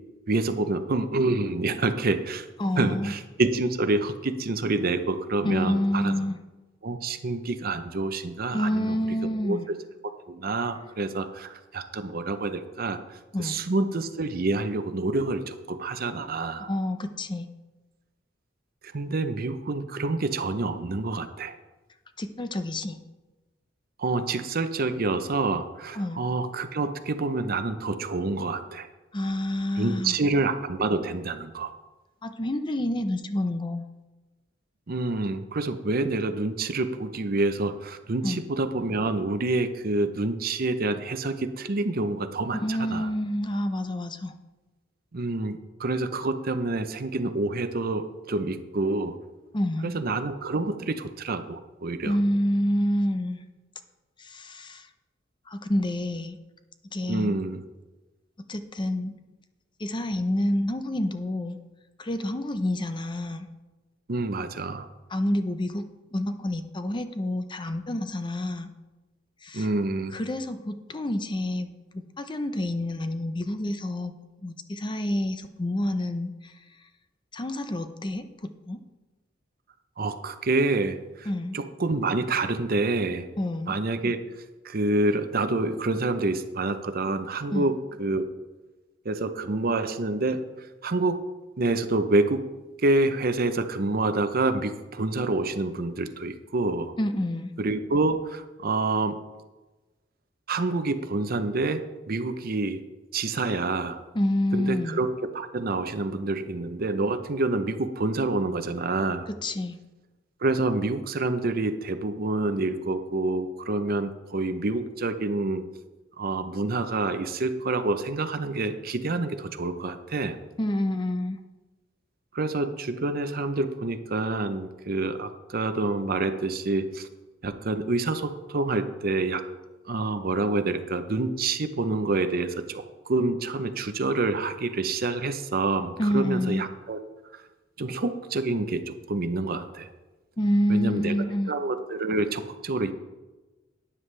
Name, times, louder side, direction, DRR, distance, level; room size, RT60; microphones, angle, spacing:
voice 1, 0.3-2.5 2.8-6.1 6.8-8.9 9.4-9.8 10.3-16.7 18.8-21.5 24.0-28.9 29.8-31.7 34.9-43.1 45.1-49.2 49.8-52.2 57.1-57.6 64.1-64.9 69.5-70.2 80.0-81.3 81.5-83.3 83.7-84.2 84.6-88.3 89.0-91.2 91.6-92.4 92.8-96.9 97.6-99.2 100.5-102.8 103.1-104.0 104.5-109.3 110.4-115.7 116.2-120.4 122.3-127.1 127.4-129.4 129.9-137.0 137.8-139.9 140.7-141.1 141.5-142.9, right 2 dB, 50° right, 10 dB, 0.7 m, -27 dB
voice 2, 2.6-3.1 5.4-6.4 8.5-9.7 13.3-13.6 16.7-17.5 22.2-23.0 25.9-26.2 29.1-30.1 32.2-33.8 38.2-38.4 42.6-44.3 49.5-49.9 52.0-53.4 54.2-54.9 55.5-56.4 56.9-57.4 58.4-59.1 59.8-61.6 62.0-63.5 65.1-68.7 69.4-69.7 70.1-74.1 74.4-76.6 77.3-78.8 81.3-81.6 83.4-83.8 87.5-87.8 97.0-97.5 104.1-105.0 109.4-109.8 120.6-121.4 136.0-136.6 140.4-141.5, left 1 dB, 25° left, 9 dB, 0.6 m, -28 dB
12.5 x 9.8 x 3.3 m, 1.1 s
head